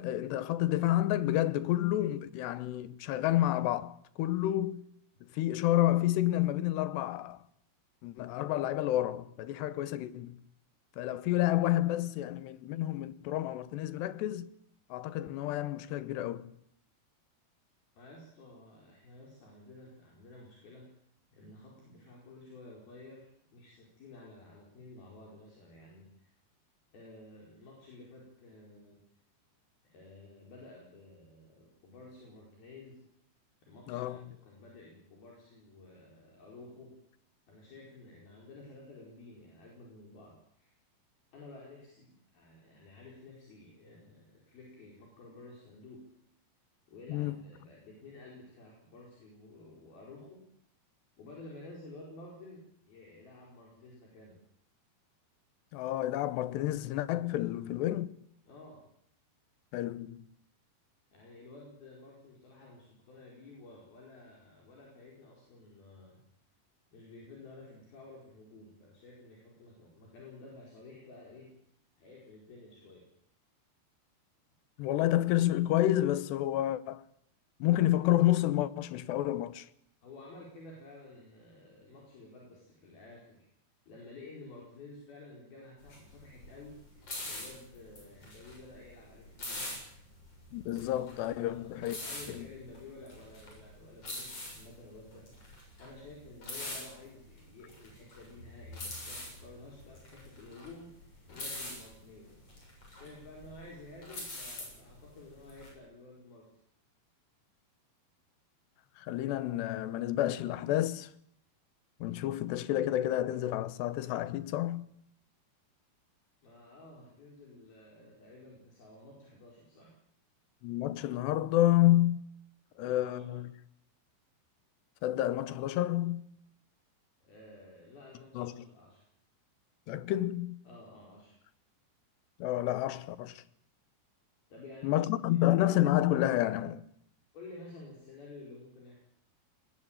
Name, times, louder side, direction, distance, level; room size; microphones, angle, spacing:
voice 1, 0.0-4.8 5.3-7.4 8.0-10.4 11.0-14.5 14.9-16.5 33.9-34.2 47.1-47.4 55.7-58.2 59.7-60.3 74.8-77.0 77.6-79.7 90.5-92.0 92.3-92.5 109.0-111.1 112.0-114.8 120.6-122.2 122.8-123.5 125.0-126.2 128.4-128.5 129.9-130.6 132.4-133.4 134.8-136.9, left 14 dB, 80° left, 3.1 m, -29 dB
voice 2, 18.0-20.9 21.3-26.3 26.9-29.0 29.8-33.0 33.6-37.0 37.5-40.7 41.3-46.1 46.9-50.5 51.2-54.4 58.4-58.8 61.1-66.2 66.9-71.6 72.0-73.1 80.0-83.5 83.9-89.8 91.4-95.3 95.8-102.4 102.9-106.5 116.4-119.9 122.8-123.4 127.2-129.0 130.6-131.4 134.5-135.4 137.3-139.0, left 2 dB, 60° left, 6.7 m, -52 dB
sound 1, 85.8-105.7, left 2 dB, 35° left, 8.1 m, -44 dB
20.0 x 19.5 x 9.0 m
omnidirectional pair, 4.8 m